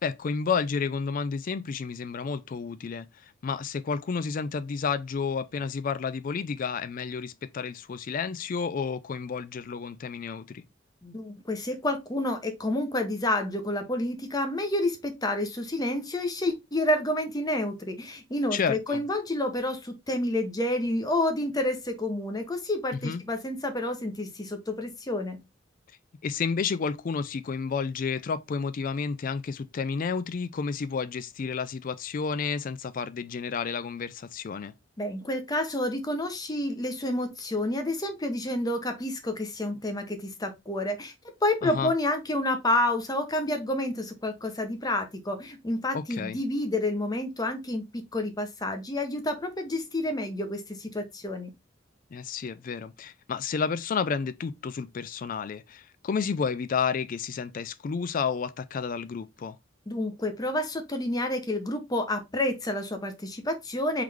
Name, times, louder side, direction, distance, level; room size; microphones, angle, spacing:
voice 1, 0.0-3.1 3.4-10.6 18.5-19.0 23.0-23.2 26.2-34.7 41.6-41.9 45.9-46.4 52.1-59.6, left 5 dB, 45° left, 0.3 m, -31 dB
voice 2, 11.0-25.4 35.0-41.1 41.4-51.5 59.9-64.0, left 1 dB, 20° left, 0.7 m, -29 dB
3.8 x 3.1 x 3.4 m
head